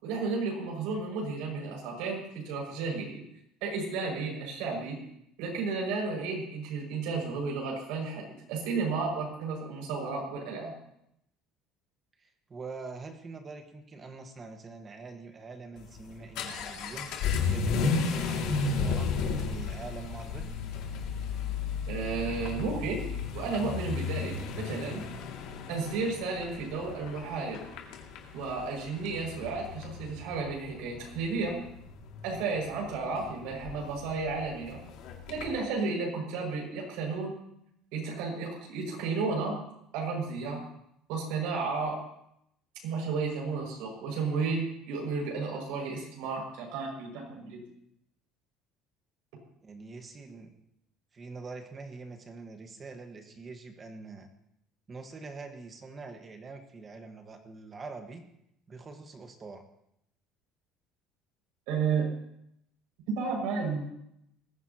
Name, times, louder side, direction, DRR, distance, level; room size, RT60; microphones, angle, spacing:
voice 1, 0.0-3.2 3.6-5.0 5.4-10.7 21.9-23.1 23.3-25.0 25.7-27.6 28.3-31.6 32.2-34.8 35.3-37.3 37.9-39.6 39.9-40.6 41.1-42.0 42.8-47.6 61.7-62.1 63.1-63.8, right 4 dB, 80° right, -1 dB, 6.2 m, -33 dB
voice 2, 12.2-17.1 17.5-20.5 49.6-50.5 51.1-54.3 54.9-58.2 58.7-59.6, right 3 dB, 20° right, 5 dB, 1.5 m, -44 dB
Vehicle / Accelerating revving vroom, 15.8-35.6, left 5 dB, 65° left, 2.4 m, -34 dB
20.5 x 14.5 x 3.0 m, 0.76 s
cardioid pair, 170°, 0 cm